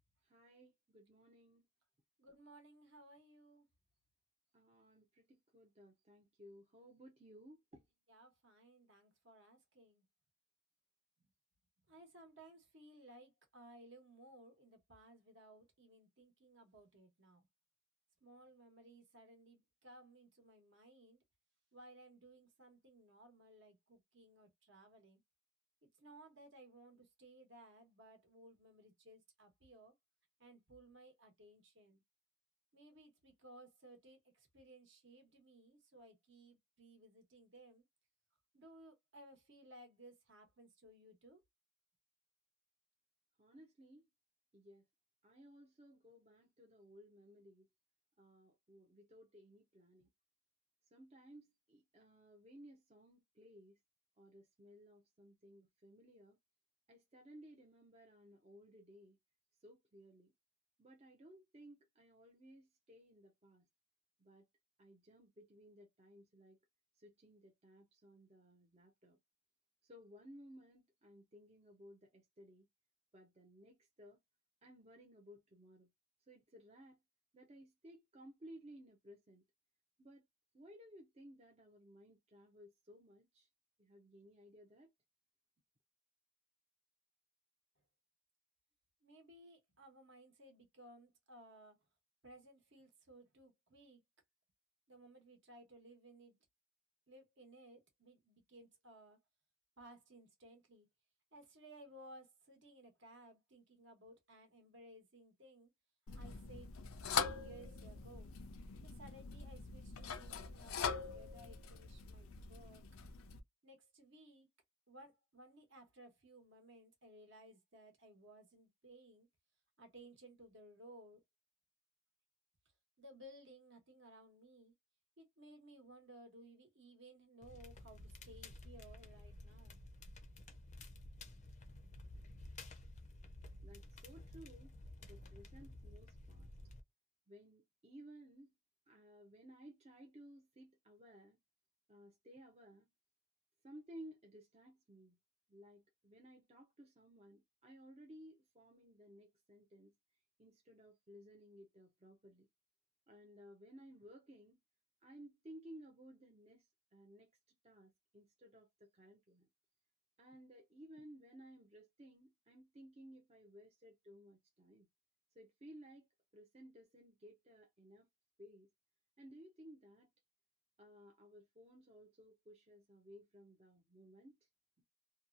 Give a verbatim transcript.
Hi, good morning. Good morning, how are you? Uh, I'm pretty good, uh, thank you. How about you? Yeah, fine, thanks for asking. I sometimes feel like I live more in the past without even thinking about it now. Small memories suddenly come into my mind while I'm doing something normal like cooking or traveling. It's not that I want to stay there, but old memories just appear and pull my attention. Maybe it's because certain experience shaped me, so I keep revisiting them. Do you ever feel like this happens to you too? Honestly, yes. I also go back to the old memories uh, w- without any planning. Sometimes, e- uh, when a song plays or a smell of something familiar, I suddenly remember an old day so clearly. But I don't think I always stay in the past, but I jump between the times like switching the tabs on the laptop. So one moment I'm thinking about the yesterday, but the next uh, I'm worrying about tomorrow. So it's rare that I stay completely in the present. But why do you think that our mind travels so much? You have any idea that? Maybe our mindset becomes uh, present feels so too quick. The moment we try to live in it, live in it, it becomes uh, past instantly. Yesterday, I was sitting in a cab thinking about an embarrassing thing I said three years ago. So suddenly, I switched to thinking about whether I finished my work next week. One, only after a few moments, I realized that I wasn't paying attention to the road, the building, nothing around me. It made me wonder, do we even know how to stay here right now? That's so true. The present moves fast. When even uh, when I try to sit aware, uh, stay aware, something distracts me. Like when I talk to someone, I already forming the next sentence instead of listening it uh, properly. And uh, when I'm working, I'm thinking about the next uh, next task instead of the current one. And uh, even when I'm resting, I'm thinking if I wasted too much time. So it feel like present doesn't get uh, enough space. And do you think that uh, our phones also push us away from the moment?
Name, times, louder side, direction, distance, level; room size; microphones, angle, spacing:
voice 1, 0.2-1.6 4.5-7.9 43.4-44.1 44.5-44.8 45.2-47.7 48.2-50.1 50.9-53.8 54.2-56.4 56.9-59.2 59.6-60.3 60.8-63.7 64.2-64.5 64.8-66.6 67.0-69.2 69.8-72.7 73.1-74.2 74.6-75.9 76.3-77.0 77.3-79.4 80.0-80.2 80.5-83.5 83.8-84.9 133.6-134.7 135.0-136.5 137.3-138.5 138.9-141.4 141.9-142.9 143.6-145.2 145.5-149.9 150.4-152.5 153.1-154.6 155.0-159.5 160.2-164.9 165.4-166.1 166.3-168.1 168.4-168.7 169.2-170.1 170.8-174.5, equal, 30° right, 0.5 m, -59 dB
voice 2, 2.2-3.7 8.1-10.0 11.9-17.5 18.2-21.2 21.7-25.2 26.0-29.9 30.4-32.0 32.7-37.8 38.5-41.4 89.0-91.8 92.2-94.0 94.9-96.4 97.1-99.2 99.8-100.9 101.3-105.7 106.1-106.7 107.1-108.3 108.8-112.8 113.6-114.5 114.9-119.3 119.8-121.2 123.0-124.7 125.2-129.8, right 1 dB, 60° right, 1.1 m, -59 dB
sound 1, 106.1-113.4, left 6 dB, 90° left, 0.5 m, -43 dB
Crackle, 127.4-136.8, left 2 dB, 35° left, 0.5 m, -53 dB
2.8 x 2.3 x 2.4 m
head